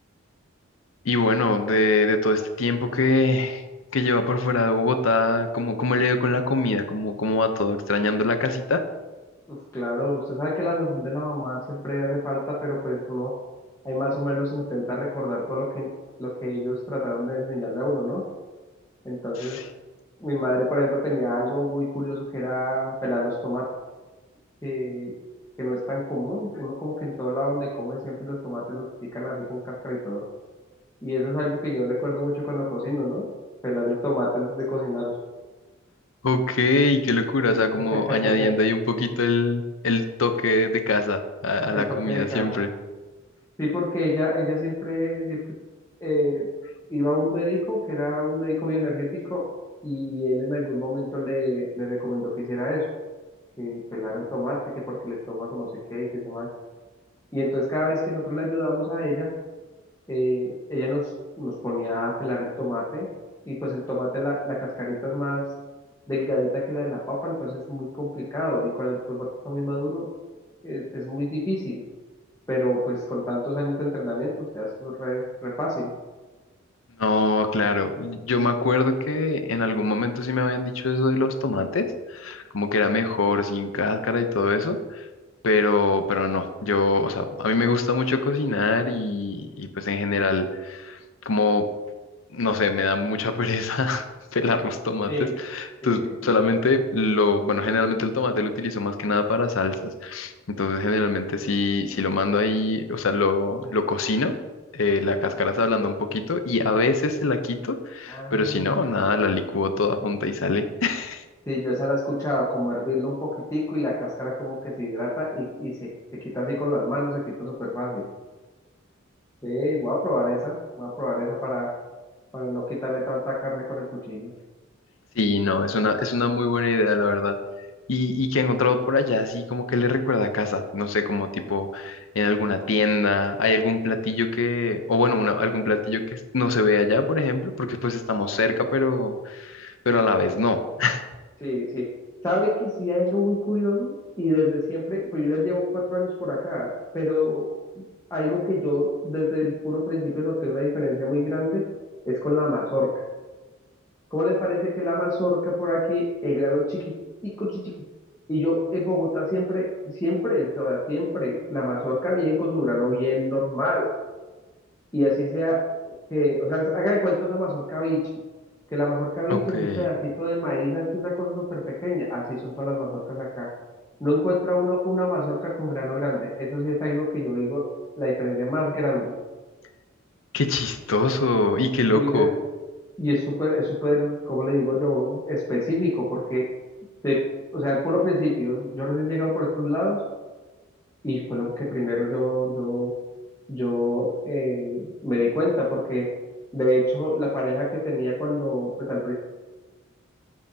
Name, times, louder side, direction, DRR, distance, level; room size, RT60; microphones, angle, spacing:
voice 1, 1.0-3.6 3.9-8.8 19.4-19.7 36.2-42.7 77.0-85.0 85.4-91.0 91.3-91.7 92.3-94.0 94.3-104.4 104.7-111.2 125.2-127.4 127.9-141.0 169.3-169.8 180.3-182.3, left 3 dB, 80° left, 8 dB, 0.7 m, -23 dB
voice 2, 9.5-13.3 13.8-15.9 16.2-18.2 19.0-19.6 20.2-23.6 24.6-25.1 25.6-28.8 29.1-30.2 31.0-33.3 33.6-35.1 37.9-38.5 41.7-42.6 43.6-45.4 46.0-46.5 46.9-49.4 49.8-52.8 53.6-54.6 54.9-56.5 57.3-59.3 60.1-61.1 61.4-63.1 63.5-65.4 66.1-70.0 70.6-71.8 72.5-75.9 95.1-95.3 95.8-96.1 108.1-108.8 109.0-109.2 111.5-115.8 116.3-118.1 119.4-121.7 122.3-124.3 141.4-141.9 142.2-147.4 147.8-147.9 148.1-151.6 152.0-152.9 154.1-156.8 157.2-157.6 158.3-159.6 160.0-163.9 164.9-165.6 166.1-168.0 168.7-173.5 174.0-177.6 178.0-179.1 181.9-182.3 183.0-186.4 187.0-187.2 187.5-190.0 191.0-192.9 193.5-196.1 196.5-199.1, left 1 dB, 15° left, -6 dB, 1.2 m, -26 dB
8.6 x 6.7 x 2.8 m, 1.2 s
head